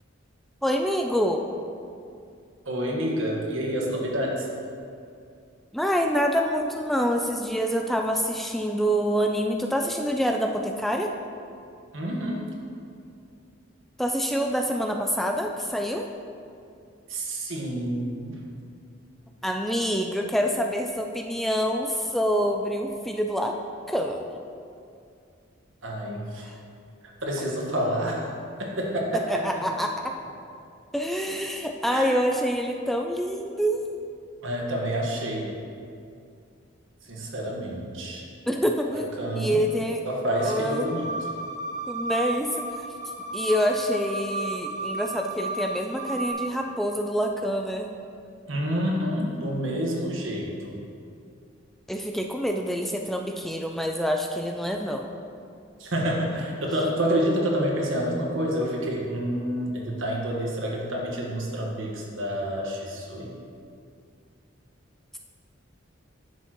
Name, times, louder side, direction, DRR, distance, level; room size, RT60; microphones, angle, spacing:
voice 1, 0.6-1.4 5.7-11.1 14.0-16.0 19.4-23.6 23.9-24.3 26.4-26.5 29.3-30.1 30.9-33.9 38.5-39.1 39.3-40.0 40.4-40.9 41.9-42.9 43.3-47.9 51.9-55.1, equal, ahead, 2 dB, 0.3 m, -26 dB
voice 2, 2.6-4.5 11.9-12.5 17.1-18.4 25.8-26.5 27.2-28.3 28.6-29.4 31.9-32.2 34.4-35.5 37.0-38.2 38.9-39.6 40.0-41.1 48.5-50.8 55.8-63.4, equal, 75° right, -2 dB, 1.5 m, -28 dB
sound 1, 40.3-46.3, right 2 dB, 55° left, 1.2 m, -33 dB
10.5 x 7.0 x 3.0 m, 2.4 s
head